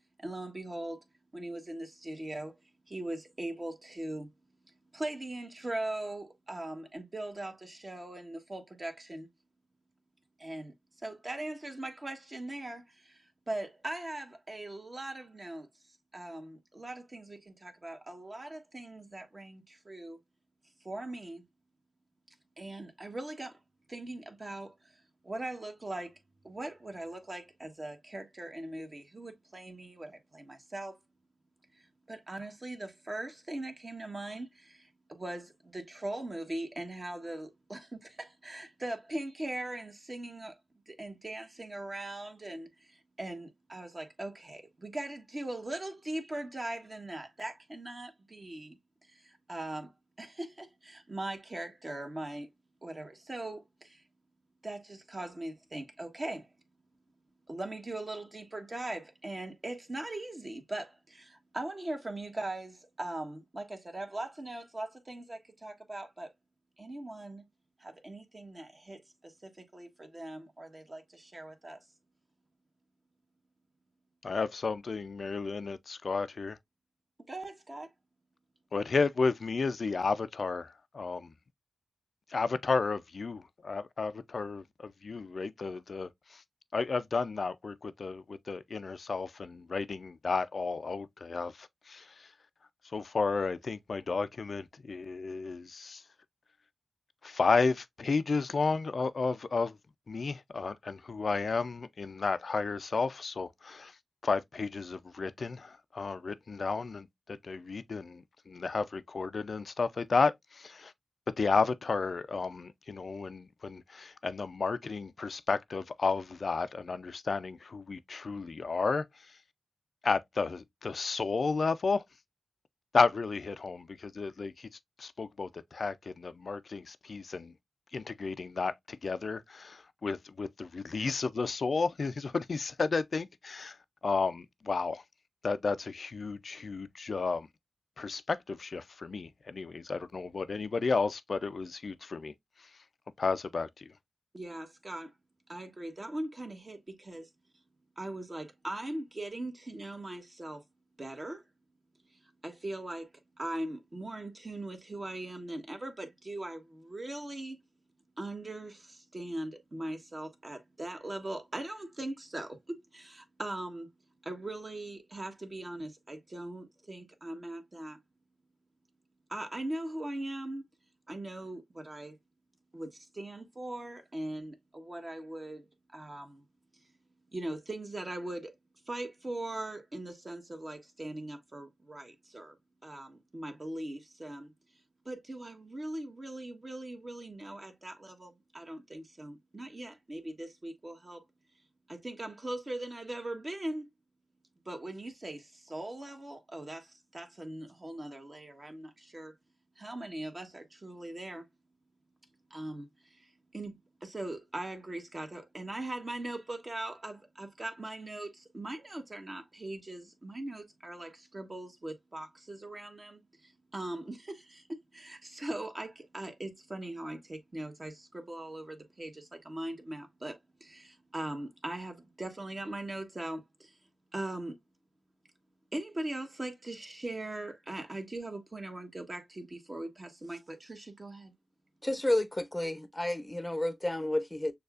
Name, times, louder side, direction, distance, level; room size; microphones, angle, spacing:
voice 1, 0.2-1.0 1.3-2.5 2.9-4.3 4.9-9.3 10.4-15.7 16.1-20.2 20.8-21.4 22.6-23.6 23.9-26.2 26.4-31.0 31.7-40.6 40.9-49.9 50.2-52.5 52.8-54.0 54.6-56.5 57.5-66.3 66.8-67.4 67.8-71.8 77.3-77.9 144.3-145.1 145.5-147.3 148.0-150.6 151.0-151.4 152.1-153.1 153.4-157.6 158.2-163.9 164.2-168.0 169.3-170.6 171.1-172.2 172.7-176.4 176.7-176.9 177.3-178.6 178.9-182.6 182.8-184.5 185.0-191.2 191.9-193.9 194.6-199.3 199.8-201.4 202.5-223.7 224.1-224.6 225.7-231.3, right 1 dB, 40° right, 1.3 m, -40 dB
voice 2, 74.2-76.6 78.7-81.3 82.3-86.4 86.7-92.3 92.9-96.0 97.2-99.8 100.1-103.9 104.2-110.9 111.4-119.1 120.0-122.0 122.9-124.7 125.0-127.5 127.9-133.8 134.0-135.0 135.4-137.5 138.0-142.3 143.2-143.9, left 4 dB, 65° left, 0.4 m, -32 dB
voice 3, 231.8-234.5, left 1 dB, 15° left, 0.7 m, -31 dB
6.6 x 2.3 x 2.4 m
cardioid pair, 50°, 0 cm